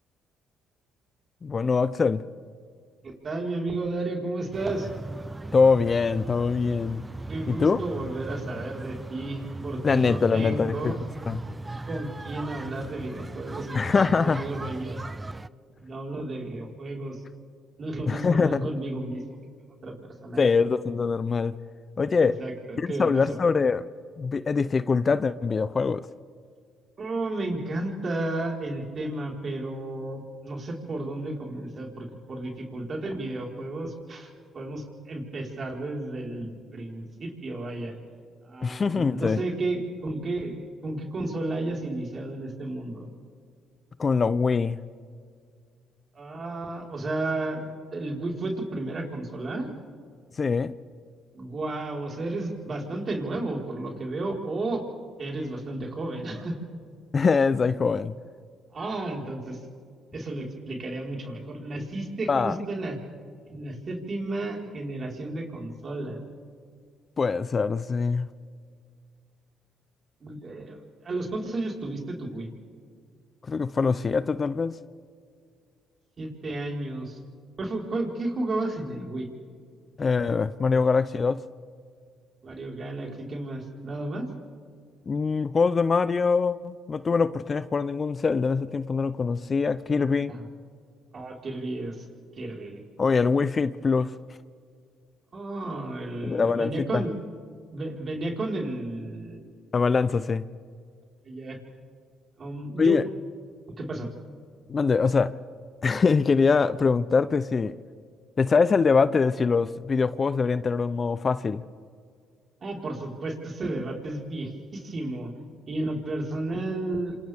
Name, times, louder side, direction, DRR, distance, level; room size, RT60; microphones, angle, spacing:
voice 1, 1.4-2.2 5.5-7.0 7.5-7.8 9.8-11.0 11.3-11.4 13.7-14.4 18.1-18.7 20.4-21.6 22.0-22.4 22.8-23.8 24.2-26.0 38.6-39.4 44.0-44.8 50.4-50.7 57.1-58.1 62.3-62.5 67.2-68.3 73.5-74.7 80.0-81.4 85.1-90.3 93.0-94.1 96.2-97.0 99.7-100.4 102.8-103.0 104.7-105.3 105.8-107.7 108.4-111.6, left 5 dB, 40° left, 14 dB, 0.6 m, -23 dB
voice 2, 3.0-4.9 7.3-11.0 11.9-15.0 15.8-17.2 17.8-19.4 19.8-19.9 20.2-20.4 22.4-23.4 27.0-37.9 38.4-43.1 46.1-49.7 51.3-54.8 55.2-56.5 58.7-59.6 60.1-63.0 63.5-66.2 70.2-72.5 76.2-77.2 77.6-79.3 82.4-84.3 90.3-90.5 91.1-92.0 92.4-92.8 95.3-97.2 97.7-99.4 101.2-101.6 102.4-103.0 103.8-104.1 112.6-115.3 115.7-117.2, right 2 dB, 45° right, 0 dB, 4.6 m, -33 dB
sound 1, 4.5-15.5, right 2 dB, 20° right, 0.5 m, -38 dB
28.5 x 26.5 x 3.6 m, 2.1 s
supercardioid pair, 70°, 0 cm